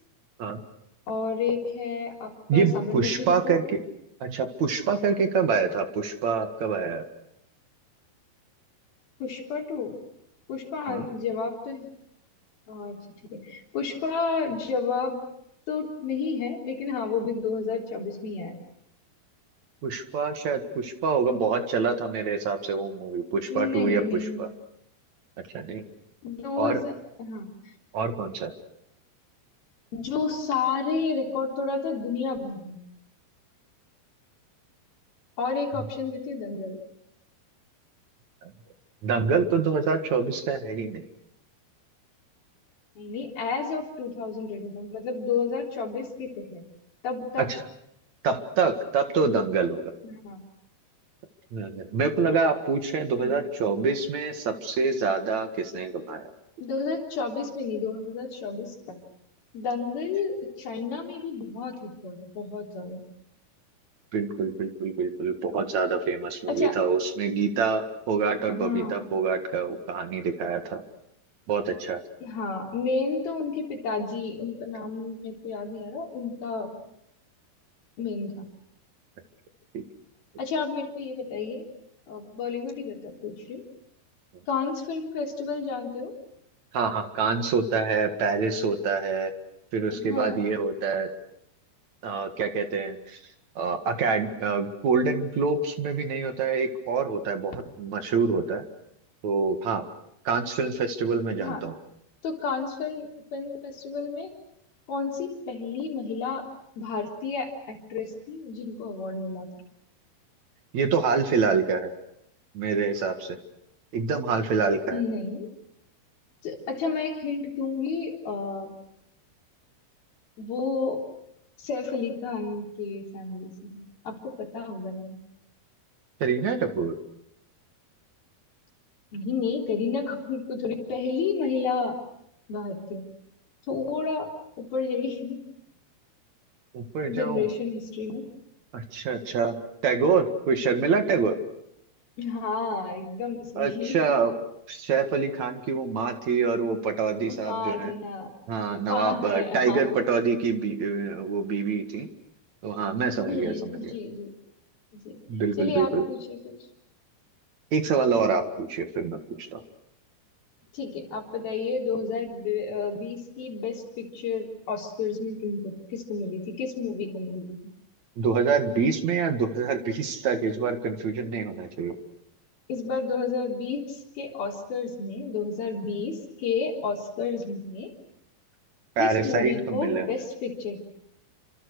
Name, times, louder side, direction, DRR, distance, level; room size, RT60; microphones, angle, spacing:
voice 1, 1.1-3.6 9.2-10.0 10.5-11.9 12.7-13.0 13.3-15.2 15.7-18.6 23.5-24.5 26.2-26.9 27.2-27.5 29.9-32.8 35.4-36.8 43.0-46.6 47.0-47.5 50.0-50.4 53.2-53.4 56.6-59.0 59.5-63.0 66.5-66.8 68.5-69.0 72.2-76.7 78.0-78.4 80.4-81.7 82.1-83.6 84.5-86.1 89.9-90.4 101.4-101.6 102.2-104.3 104.9-106.5 106.8-109.5 114.9-115.5 116.4-118.7 120.4-121.0 121.6-125.2 129.1-132.0 132.5-133.0 133.7-134.3 134.6-135.4 137.1-138.3 142.2-144.1 147.3-148.3 148.9-149.9 153.2-154.3 154.9-155.2 155.6-156.4 160.7-167.6 172.7-177.9 179.0-180.8, left 5 dB, 65° left, 1 dB, 5.5 m, -31 dB
voice 2, 2.5-3.6 4.2-7.0 10.9-11.1 19.8-24.5 25.5-25.8 26.6-26.8 27.9-28.5 38.4-38.5 39.0-41.0 47.4-47.6 48.2-49.9 51.5-56.2 64.1-70.8 71.5-72.0 79.7-79.8 86.7-89.3 89.7-91.1 92.0-93.2 93.6-98.6 99.2-99.9 100.2-101.7 110.7-111.9 112.5-113.4 113.9-115.0 126.2-126.9 136.7-137.5 138.7-139.6 139.8-141.4 143.6-144.3 144.7-147.9 148.5-152.1 152.6-153.9 155.3-156.0 157.7-159.2 159.5-159.6 168.2-171.9 179.0-180.1, right 5 dB, 50° right, 7 dB, 2.8 m, -26 dB
29.0 x 26.5 x 6.6 m, 0.78 s
omnidirectional pair, 4.7 m